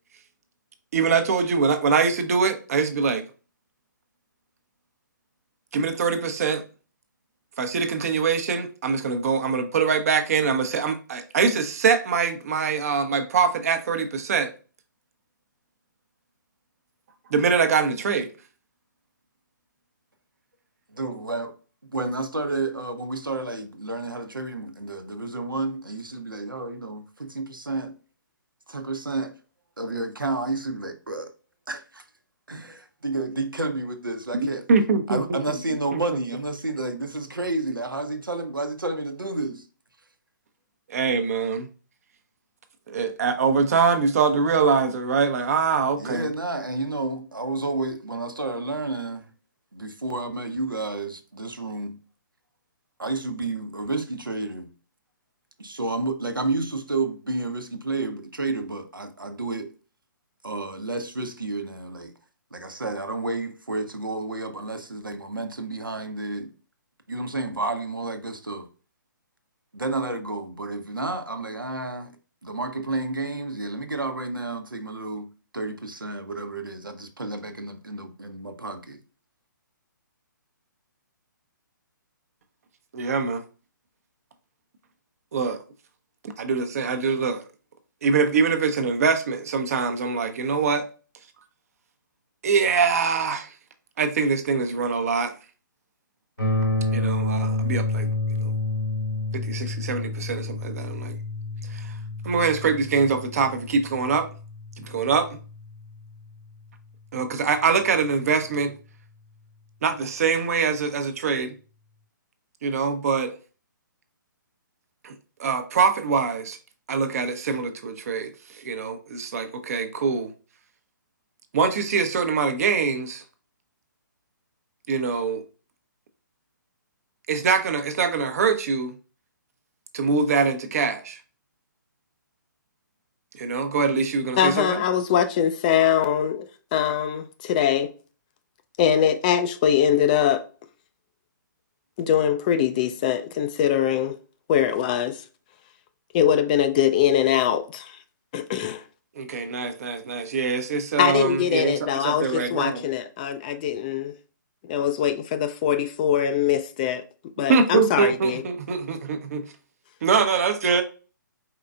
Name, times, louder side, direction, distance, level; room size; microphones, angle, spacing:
voice 1, 0.9-3.2 5.7-6.6 7.6-14.5 17.3-18.3 34.7-35.4 35.9-36.0 40.9-41.7 42.9-46.3 82.9-83.4 85.3-85.6 86.4-87.4 88.0-90.9 92.4-93.5 94.0-95.3 96.9-98.1 99.3-101.2 101.7-101.9 102.2-104.3 104.8-105.4 107.1-108.7 109.8-111.5 112.6-113.4 115.0-115.1 115.4-116.6 116.9-120.3 121.5-123.2 124.9-125.4 127.3-129.0 129.9-131.2 133.3-134.8 149.2-152.9 157.5-159.5 160.0-160.8, right 5 dB, 45° right, 0.8 m, -23 dB
voice 2, 20.9-21.5 21.9-28.0 28.7-29.3 29.8-31.3 31.7-32.0 32.5-34.6 35.1-39.6 46.0-49.3 49.7-52.0 53.0-54.7 55.6-59.7 60.4-62.1 62.5-66.5 67.1-68.7 69.7-72.1 72.4-79.0, right 2 dB, 85° right, 0.9 m, -30 dB
sound 1, 96.4-106.3, left 2 dB, 90° left, 1.6 m, -29 dB
voice 3, 134.4-137.9 138.8-140.4 142.0-144.1 144.5-145.2 146.1-148.0 148.3-148.8 151.0-154.2 154.6-157.0 157.4-158.4, left 9 dB, 25° left, 0.4 m, -22 dB
4.8 x 4.2 x 2.4 m
figure-of-eight pair, 130°, 11 cm